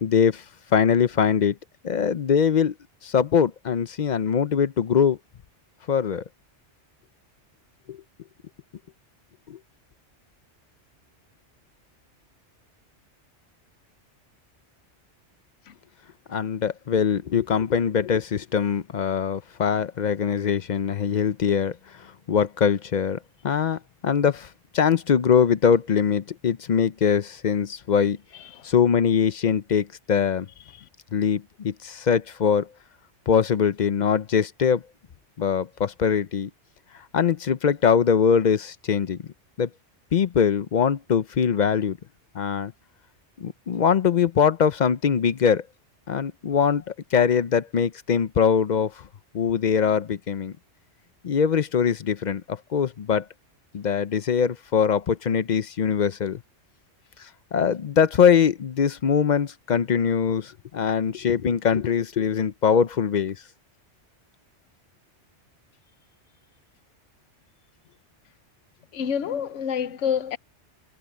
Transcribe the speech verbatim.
they finally find it, uh, they will support and see and motivate to grow further. And uh, well, you combine better system, uh, fair recognition, a healthier work culture, uh, and the f- chance to grow without limit. It's make a sense why so many Asian takes the leap. It's search for possibility, not just a uh, prosperity, and it's reflect how the world is changing. The people want to feel valued and want to be part of something bigger and want a career that makes them proud of who they are becoming. Every story is different, of course, but the desire for opportunity is universal. Uh, that's why this movement continues and shaping countries lives in powerful ways. You know, like uh,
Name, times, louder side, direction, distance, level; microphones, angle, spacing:
voice 1, 0.0-0.4 0.7-1.5 1.8-2.7 3.0-5.2 5.9-6.2 7.9-8.0 9.5-9.6 16.3-21.8 22.3-23.2 23.4-24.5 24.7-28.2 28.6-30.5 31.1-32.7 33.3-34.8 35.4-36.5 37.1-39.2 39.6-39.7 40.1-42.0 42.3-42.7 43.4-45.6 46.1-46.8 47.1-48.9 49.3-50.5 51.2-53.2 53.7-56.4 57.5-63.4, left 7 dB, 50° left, 0.6 m, -22 dB
voice 2, 68.9-70.4, left 8 dB, 85° left, 1.1 m, -28 dB
omnidirectional pair, 1.2 m